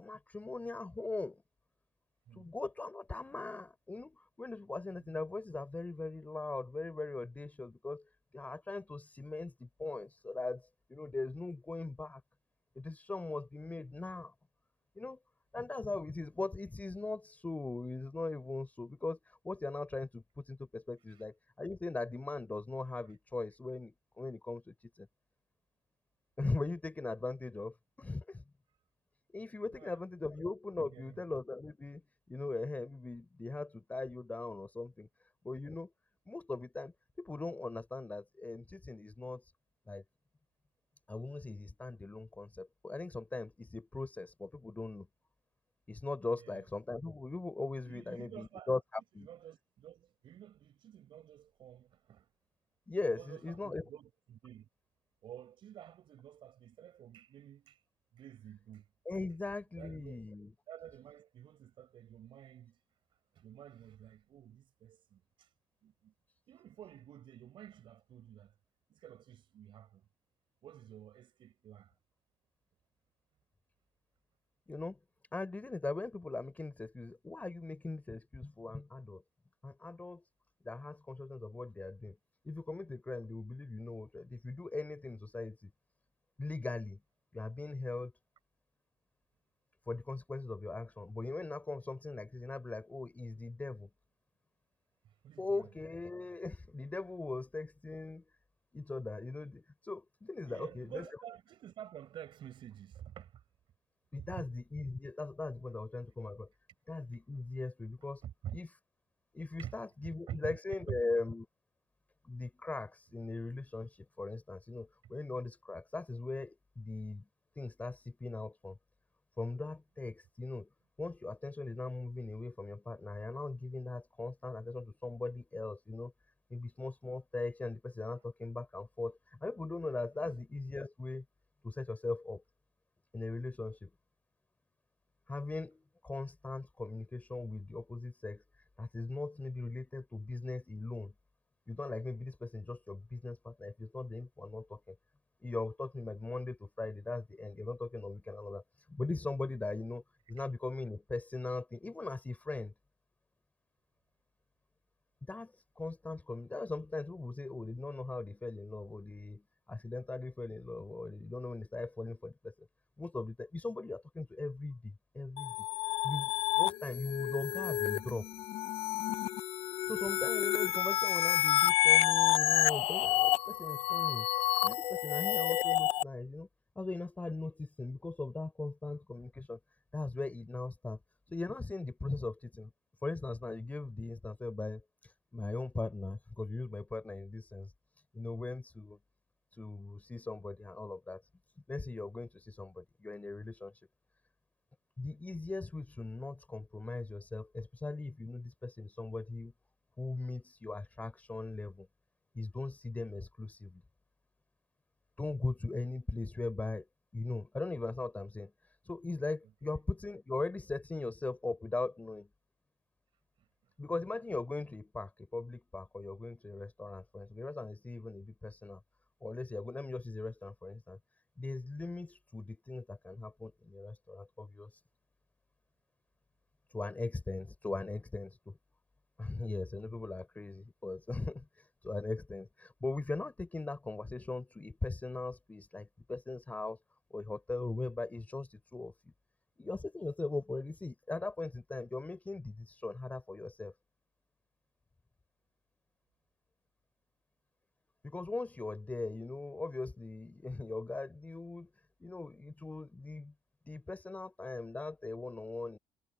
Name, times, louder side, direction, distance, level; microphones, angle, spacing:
voice 1, 0.0-1.4 2.3-8.0 8.3-12.2 12.7-14.3 14.9-15.2 15.5-25.1 26.4-28.4 29.3-35.1 35.4-35.9 36.3-39.5 39.9-40.0 41.1-45.1 45.9-49.3 52.9-53.8 59.1-60.5 74.7-75.0 75.3-79.2 79.6-80.2 80.6-82.2 82.4-85.7 86.4-87.0 87.3-88.1 89.9-93.9 95.4-98.2 98.7-101.0 104.1-106.5 106.9-108.2 108.5-108.7 109.3-111.5 112.2-117.2 117.6-118.8 119.4-120.7 121.0-126.1 126.5-131.2 131.6-132.4 133.1-133.9 135.3-138.4 138.8-141.1 141.7-145.0 145.4-150.0 150.3-152.7 155.3-159.4 159.7-162.7 163.0-165.5 166.0-168.3 169.8-174.3 174.6-176.5 176.7-179.6 179.9-181.0 181.3-182.7 183.0-187.7 188.1-189.0 189.5-191.2 191.7-193.7 195.0-199.5 200.0-201.9 202.3-203.8 205.2-206.9 207.1-212.3 213.8-218.8 219.2-221.0 221.4-224.8 226.7-228.6 229.2-236.8 237.1-238.9 239.6-243.7 248.0-251.7 252.0-253.3 253.7-255.8, left 3 dB, 15° left, 6.3 m, -40 dB
voice 2, 30.8-31.2 46.3-46.7 47.9-48.7 49.2-52.3 53.1-54.7 55.2-57.8 58.1-58.9 59.8-60.2 60.7-62.8 63.3-65.5 65.8-66.1 66.5-68.5 68.9-70.1 70.6-71.9 95.0-95.7 100.4-103.4 104.2-104.4 108.2-108.6 109.6-109.8 110.3-111.0 130.2-130.4 209.6-209.8 213.4-213.5, right 10 dB, 55° right, 7.5 m, -50 dB
sound 1, 165.4-176.0, left 14 dB, 75° left, 0.6 m, -29 dB
cardioid pair, 145°, 10 cm